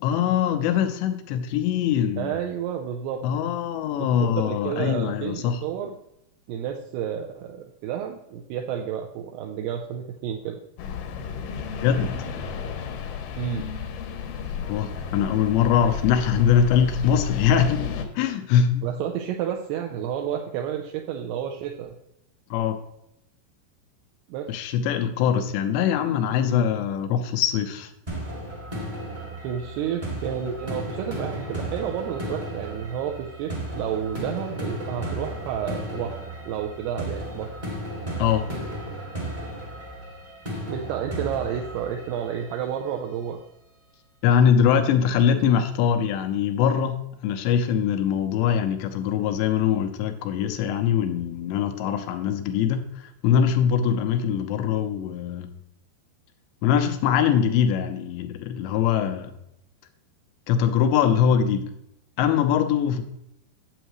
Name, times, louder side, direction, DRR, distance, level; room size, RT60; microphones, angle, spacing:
voice 1, 0.0-2.3 3.2-5.6 11.8-12.2 14.7-17.8 18.2-18.8 22.5-22.8 24.5-27.9 38.2-38.4 44.2-47.0 47.2-52.8 53.2-55.5 56.6-59.3 60.5-61.7 62.2-63.0, left 8 dB, 90° left, 7 dB, 3.0 m, -22 dB
voice 2, 2.2-3.2 4.0-4.1 4.4-6.0 6.5-10.6 13.4-13.7 18.8-22.0 24.3-24.5 26.4-26.6 29.4-36.1 36.5-37.5 40.7-43.4, right 9 dB, 80° right, 2 dB, 2.5 m, -30 dB
sound 1, 10.8-18.0, left 6 dB, 75° left, 2.3 m, -32 dB
sound 2, 28.1-43.0, right 1 dB, 25° right, 1.0 m, -34 dB
9.0 x 8.0 x 3.1 m, 0.79 s
omnidirectional pair, 5.1 m